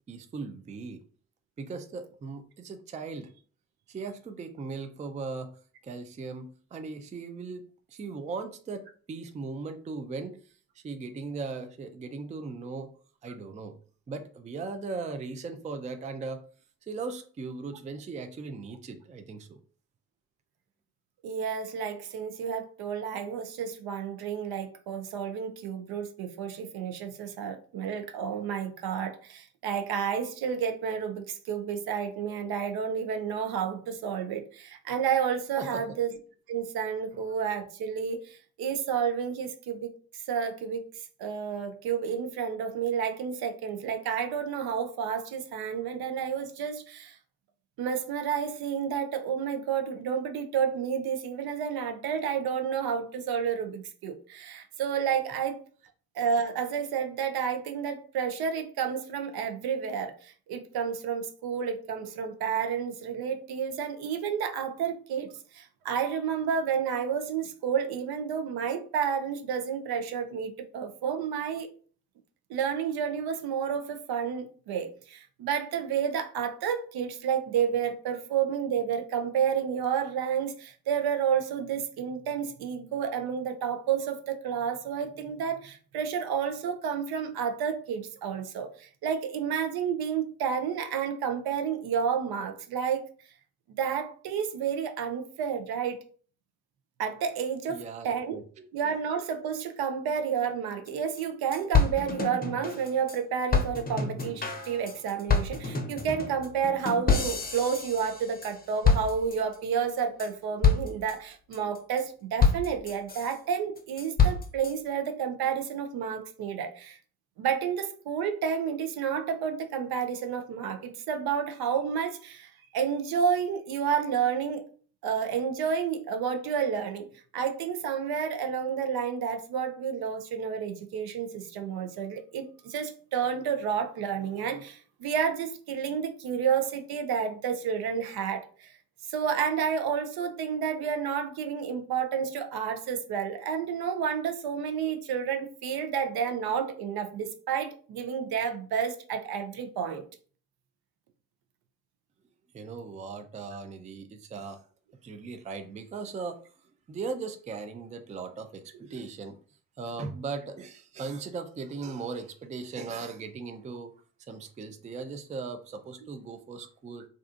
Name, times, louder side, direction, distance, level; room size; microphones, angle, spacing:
voice 1, 0.1-1.0 1.6-3.3 3.9-5.6 5.8-12.9 13.2-13.8 14.1-16.4 16.8-19.6 35.6-36.0 37.1-37.2 78.1-78.2 97.7-98.7 152.5-154.6 155.0-156.4 156.9-159.4 159.8-163.9 164.3-167.0, right 4 dB, 20° right, 0.3 m, -38 dB
voice 2, 21.2-36.1 36.5-40.8 41.2-47.2 47.8-55.6 56.1-71.7 72.5-93.1 93.8-96.0 97.0-98.4 98.7-117.0 117.4-124.6 125.0-127.1 127.3-138.7 139.1-150.1, right 7 dB, 65° right, 0.5 m, -30 dB
sound 1, 100.9-101.0 101.2-101.3 101.5-103.2 103.5-108.5 108.8-109.5 110.0-110.3 110.6-111.1 111.5-112.0 112.4-113.3 113.8-114.7, left 5 dB, 20° left, 0.6 m, -27 dB
2.5 x 2.4 x 2.4 m
hypercardioid pair, 45°, 40 cm